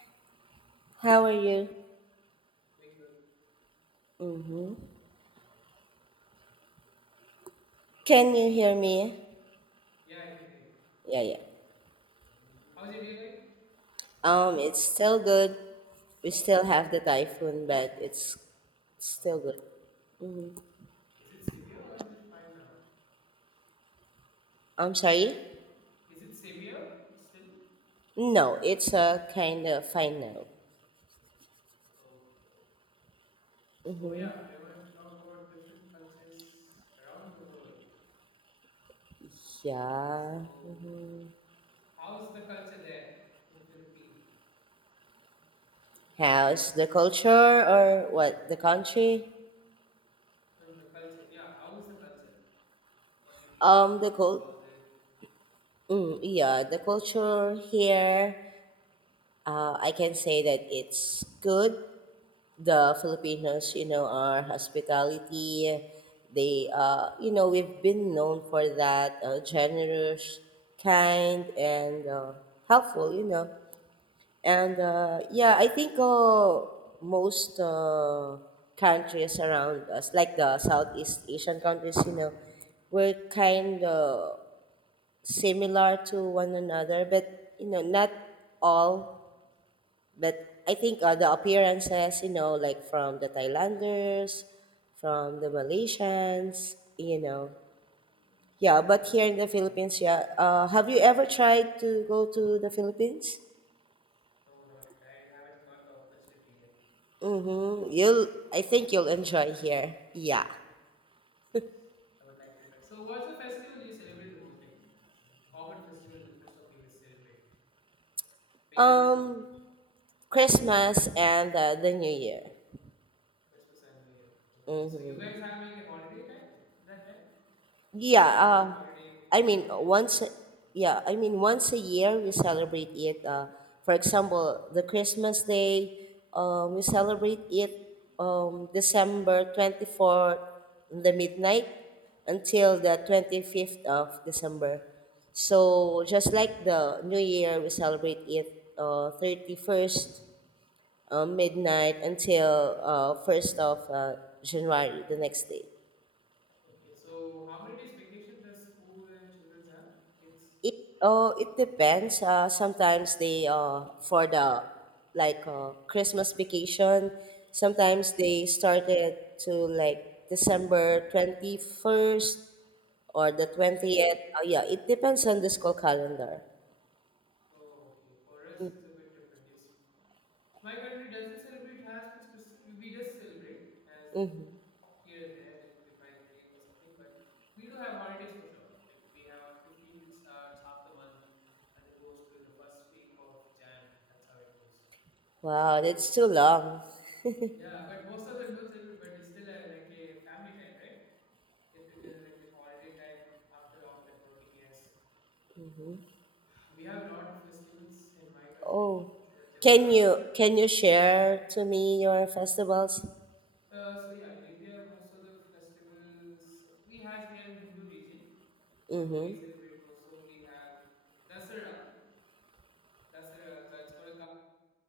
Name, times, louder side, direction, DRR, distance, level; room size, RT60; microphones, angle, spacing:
voice 1, 1.0-1.7 4.2-4.8 8.1-9.1 11.1-11.4 14.2-15.5 16.2-18.3 19.0-19.5 20.2-20.5 24.8-25.4 28.2-30.4 33.8-34.2 39.5-41.3 46.2-49.2 53.6-54.4 55.9-58.3 59.5-61.8 62.6-65.8 66.3-70.4 70.8-72.3 72.7-73.5 74.4-76.7 77.0-78.4 78.8-82.3 82.9-84.4 85.3-87.2 87.6-88.1 88.6-89.0 90.2-90.3 90.7-94.4 95.0-96.7 97.0-97.5 98.6-103.4 107.2-110.5 111.5-111.6 118.8-119.4 120.3-122.4 124.7-125.1 127.9-128.7 129.3-130.3 130.7-133.5 133.9-135.9 136.3-137.7 138.2-139.7 140.0-140.4 140.9-141.6 142.3-144.8 145.4-148.4 148.8-150.1 151.1-154.2 154.4-155.6 161.0-164.6 165.1-167.1 167.5-169.1 169.5-170.0 170.3-171.6 171.8-172.4 173.1-176.4 178.6-178.7 184.1-184.4 195.4-197.5 205.6-206.0 208.7-209.0 209.6-213.0 218.9-219.3, right 3 dB, 25° right, 14 dB, 0.6 m, -26 dB
voice 2, 2.8-3.1 8.9-9.0 10.0-10.7 12.2-13.4 16.2-16.5 19.2-19.5 21.2-22.8 26.1-27.5 32.0-32.6 33.8-37.8 40.3-40.7 41.9-43.2 43.5-44.2 45.8-45.9 47.9-48.8 50.6-52.4 53.3-54.8 63.5-63.8 90.9-91.1 97.7-98.5 98.8-99.2 99.7-100.0 104.5-106.7 108.7-109.6 112.2-114.9 115.5-117.4 118.7-119.1 123.5-127.3 128.1-130.2 142.1-142.2 142.6-142.9 145.7-145.9 154.9-155.0 156.5-160.6 164.1-164.2 173.5-174.0 177.5-179.7 180.6-184.4 184.8-187.1 187.6-191.2 191.7-194.8 195.5-196.1 197.5-201.0 201.7-204.9 206.5-208.9 209.3-210.0 210.5-210.6 213.7-218.2 219.0-220.8 221.3-221.9 223.1-224.3, left 3 dB, 70° left, 1 dB, 6.8 m, -49 dB
28.0 x 11.0 x 9.8 m, 1.2 s
wide cardioid pair, 135°, 21 cm